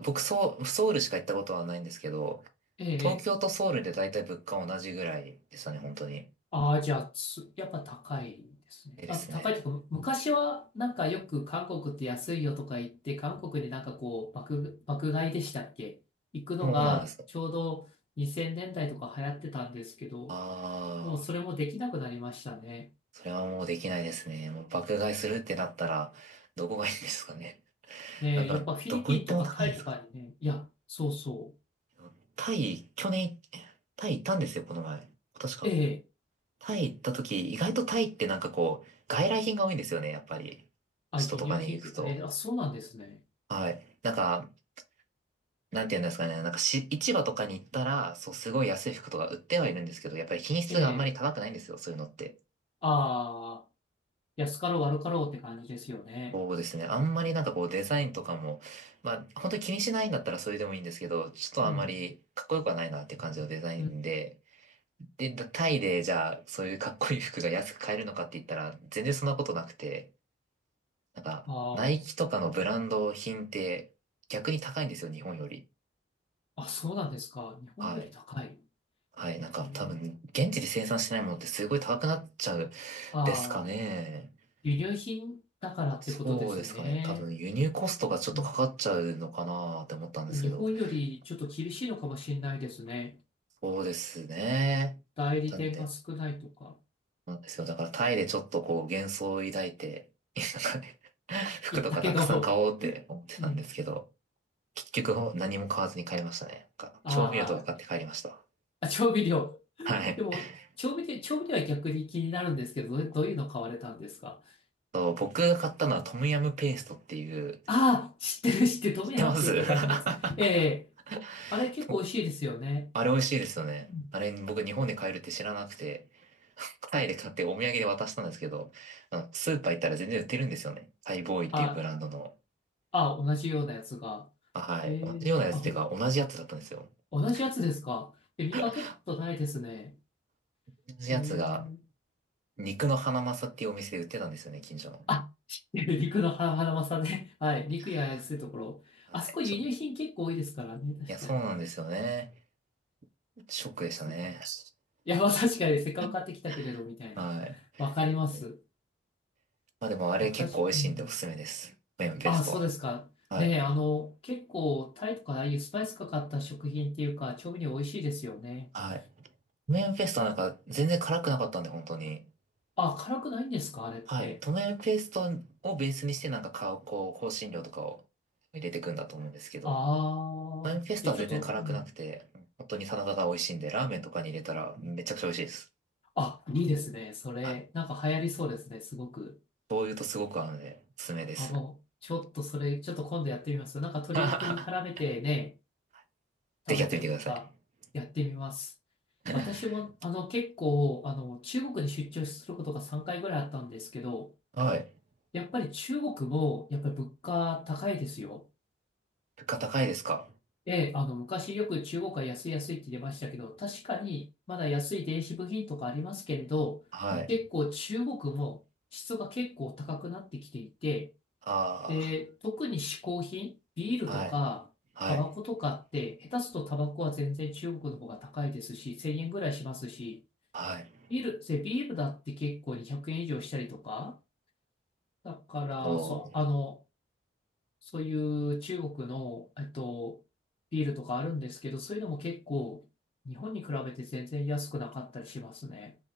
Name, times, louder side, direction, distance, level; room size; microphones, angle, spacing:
voice 1, 0.0-2.4 3.0-6.2 9.0-9.5 16.6-17.1 20.3-21.2 23.1-27.5 27.9-28.6 28.9-29.8 32.0-32.1 32.4-33.7 34.0-35.1 35.4-35.7 36.6-40.6 41.2-42.2 43.5-44.5 45.7-52.3 56.3-62.1 62.5-64.3 65.2-70.1 71.2-71.5 71.7-73.8 74.3-75.6 77.8-78.1 79.2-84.3 86.1-90.7 93.6-94.9 95.5-95.8 97.3-100.0 100.4-100.9 101.3-104.1 104.9-108.4 109.9-110.5 114.9-117.6 119.2-120.3 121.1-121.7 122.9-126.0 126.6-132.3 134.5-136.9 138.5-138.9 141.0-141.6 142.6-145.0 149.1-149.6 151.1-152.3 153.5-154.6 156.5-156.6 157.2-157.8 159.8-161.7 162.0-162.6 163.3-163.5 168.7-169.0 169.7-172.3 174.1-178.0 178.5-179.7 180.6-185.6 187.4-187.6 189.7-191.6 194.1-194.7 196.7-197.4 199.2-199.7 204.6-204.9 209.5-210.3 216.9-217.3 221.5-222.1 224.1-224.3 225.0-225.2 230.5-230.9 235.8-236.2, right 3 dB, 40° right, 0.4 m, -32 dB
voice 2, 2.8-3.2 6.5-16.0 16.3-17.1 17.3-17.9 18.2-20.4 21.0-22.9 28.2-31.5 35.6-36.0 41.1-43.2 50.7-51.0 52.8-53.6 54.4-56.4 61.6-61.9 63.8-63.9 71.5-71.9 76.6-78.6 79.6-80.0 83.1-83.6 84.6-87.3 88.3-88.6 90.3-93.2 95.2-96.8 101.7-102.5 102.8-102.9 103.4-103.6 107.0-107.6 108.8-109.9 110.2-110.4 110.8-114.4 117.7-120.0 120.3-120.8 121.5-122.9 123.9-124.1 131.5-131.8 132.9-134.3 134.9-135.7 137.1-138.1 138.4-139.9 141.1-141.8 145.1-145.2 145.5-148.8 149.1-151.4 154.1-154.2 155.1-157.3 157.8-158.6 160.2-161.1 162.2-163.1 163.4-168.7 172.8-174.4 179.6-181.8 186.2-189.4 191.4-191.8 192.0-195.5 196.7-197.4 197.9-198.7 199.3-204.3 205.3-208.4 210.7-216.8 217.3-218.6 218.9-221.1 221.9-224.6 225.1-230.2 231.1-234.2 235.2-236.8 237.9-240.2 240.7-242.8 243.3-246.0, left 3 dB, 30° left, 0.4 m, -33 dB
3.0 x 2.3 x 4.1 m
head